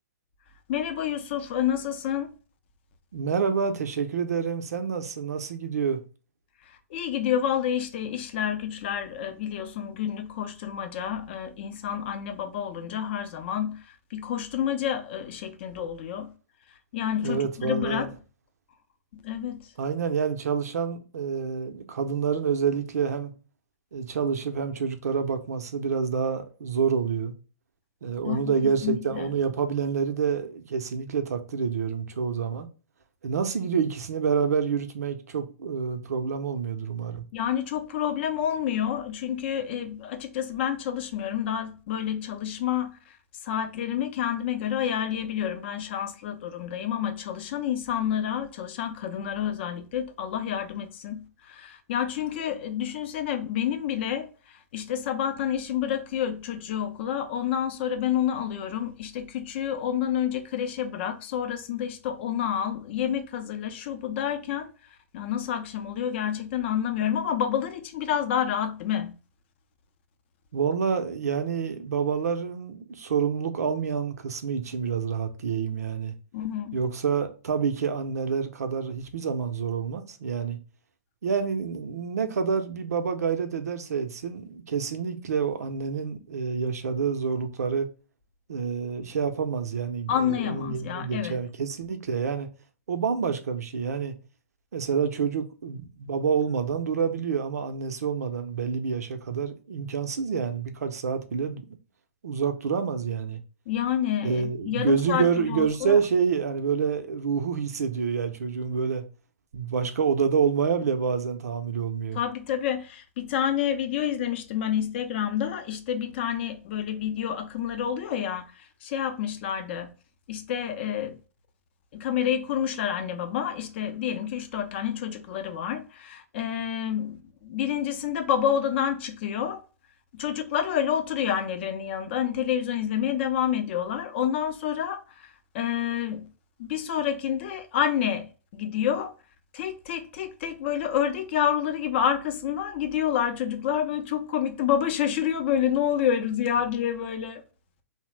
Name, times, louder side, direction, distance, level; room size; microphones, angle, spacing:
voice 1, 0.7-2.3 6.7-16.3 16.9-18.1 19.2-19.7 28.2-29.4 37.3-43.2 43.4-64.7 65.1-69.1 76.3-76.8 90.1-91.4 103.7-106.0 112.1-119.9 120.3-121.2 121.9-129.6 130.1-136.3 136.6-139.1 139.5-147.4, left 9 dB, 45° left, 0.5 m, -29 dB
voice 2, 3.1-6.0 17.2-18.1 19.8-23.3 23.9-27.3 28.0-32.7 33.2-37.2 70.5-76.1 76.7-80.6 81.2-87.9 88.5-92.5 92.9-94.1 94.7-101.6 102.2-103.4 104.2-109.0 109.5-112.2, right 6 dB, 80° right, 0.5 m, -28 dB
2.8 x 2.0 x 3.1 m
hypercardioid pair, 145°, 8 cm